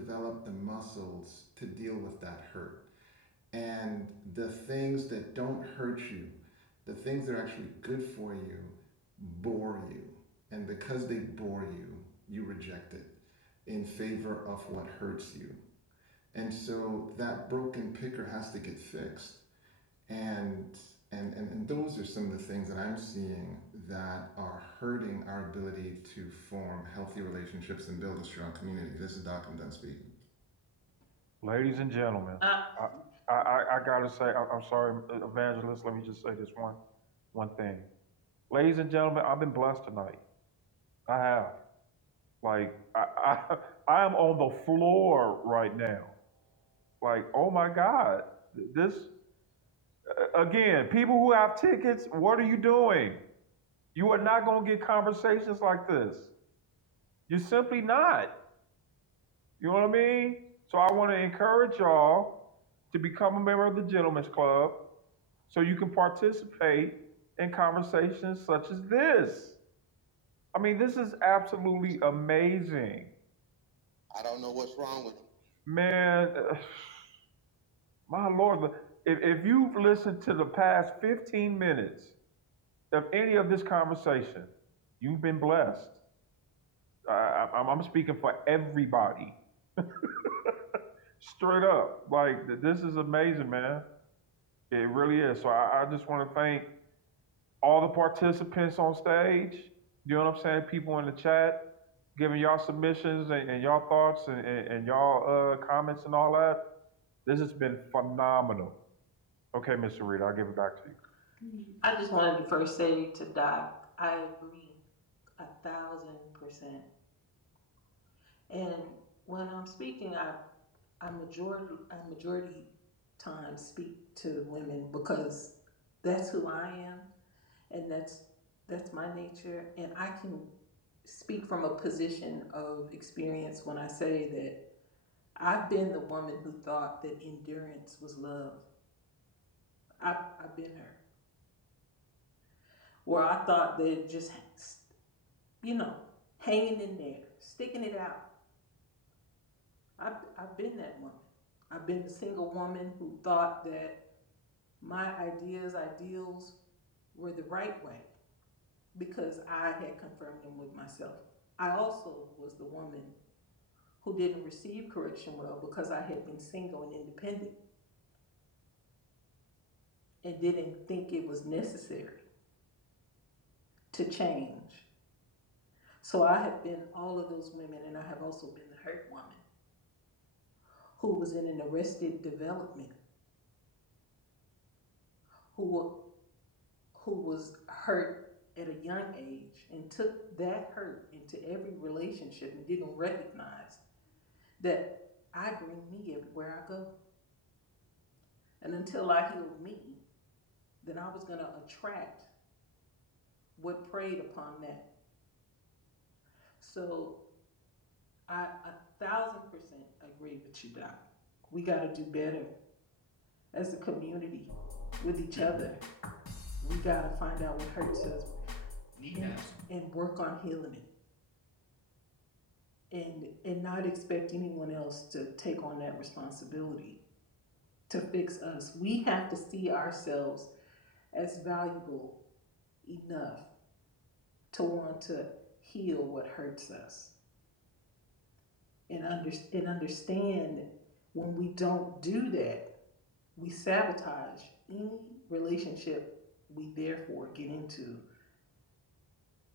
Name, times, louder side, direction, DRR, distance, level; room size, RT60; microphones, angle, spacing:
voice 1, 0.0-3.3 3.5-8.7 9.2-10.2 10.5-13.0 13.7-15.6 16.0-19.3 19.6-19.7 20.1-30.1, right 1 dB, 25° right, 1 dB, 1.8 m, -39 dB
voice 2, 31.4-32.4 32.8-32.9 33.3-36.7 37.3-37.8 38.5-40.2 41.1-41.5 42.4-46.1 47.0-48.2 48.5-49.0 50.1-53.2 54.0-56.1 57.3-58.3 59.6-60.4 60.7-62.3 62.9-64.7 65.5-66.9 67.4-69.5 70.5-73.1 74.1-75.1 75.7-77.1 78.1-78.8 79.1-81.9 82.9-84.5 85.0-85.8 87.0-89.3 89.8-90.8 91.2-93.8 94.7-96.6 97.6-99.6 100.1-101.6 102.2-106.6 107.3-108.7 109.5-110.9, right 8 dB, 70° right, 12 dB, 0.6 m, -28 dB
voice 3, 111.4-113.6 114.0-114.8 115.4-116.8 118.5-118.9 119.3-120.3 121.0-122.6 123.2-123.9 124.2-125.4 126.0-127.0 127.7-128.2 128.7-130.4 131.0-134.5 135.3-138.5 140.0-140.9 142.7-144.7 145.6-145.9 146.4-148.2 150.0-151.1 151.7-153.9 154.8-156.5 157.1-158.0 158.9-161.1 161.6-163.1 164.0-167.5 170.2-172.1 173.9-174.8 175.8-179.3 180.7-182.9 185.3-185.8 186.9-188.1 188.6-193.7 194.6-194.8 195.3-196.9 198.6-200.0 200.8-202.1 203.6-204.8 206.4-207.1 208.3-208.7 209.0-210.9 211.5-212.5 213.5-214.5 215.0-215.8 216.6-218.6 219.1-219.3 219.7-220.8 222.9-226.9 227.9-230.8 231.1-232.1 232.9-233.4 234.5-235.2 235.6-237.1 238.9-240.6 241.1-242.6 243.4-246.0 246.5-248.0, left 1 dB, 30° left, -4 dB, 1.7 m, -36 dB
sound 1, 214.5-219.6, left 2 dB, 50° left, 2.0 m, -40 dB
7.6 x 6.0 x 5.1 m, 0.71 s
cardioid pair, 50°, 47 cm